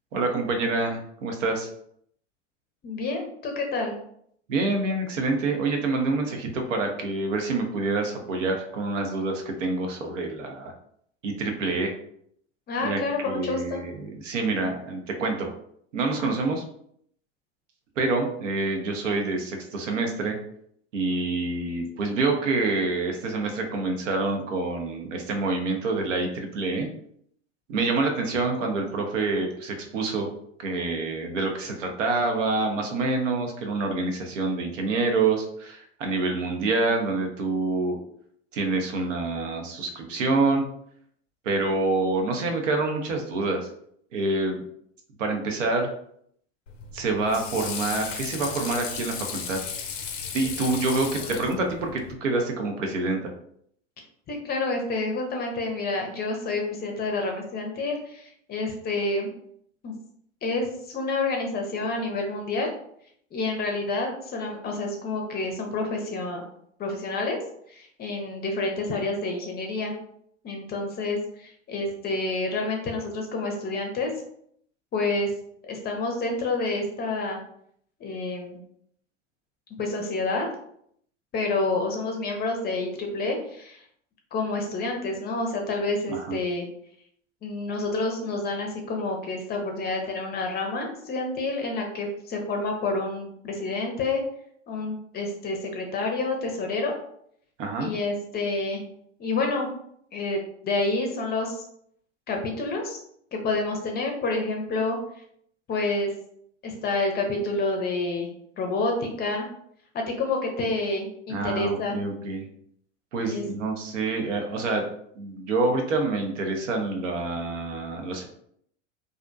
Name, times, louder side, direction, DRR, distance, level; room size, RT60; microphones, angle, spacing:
voice 1, 0.1-1.7 4.5-10.7 11.2-11.9 12.8-15.5 15.9-16.6 18.0-20.4 20.9-26.9 27.7-30.3 30.6-38.0 38.5-40.7 41.4-43.7 44.1-44.6 45.2-45.9 46.9-49.6 50.3-53.2 86.1-86.4 97.6-97.9 111.3-112.4 113.1-114.8 115.2-118.3, right 3 dB, 80° right, 3 dB, 0.6 m, -27 dB
voice 2, 2.8-4.0 12.7-13.8 54.3-59.3 59.8-59.9 60.4-62.7 63.3-66.4 66.8-67.4 67.7-69.9 70.4-74.1 74.9-75.3 75.7-77.4 78.0-78.6 79.8-80.5 81.3-83.8 84.3-86.7 87.4-94.2 94.7-96.9 97.8-98.8 99.2-99.7 100.1-101.5 102.3-103.0 103.3-105.0 105.7-106.1 106.6-108.3 108.6-109.5 109.9-112.0 113.3-113.4, left 3 dB, 25° left, 2 dB, 0.5 m, -28 dB
Water / Sink (filling or washing), 46.7-52.1, left 6 dB, 85° left, 0.5 m, -35 dB
2.4 x 2.1 x 2.4 m, 0.68 s
hypercardioid pair, 80°, 37 cm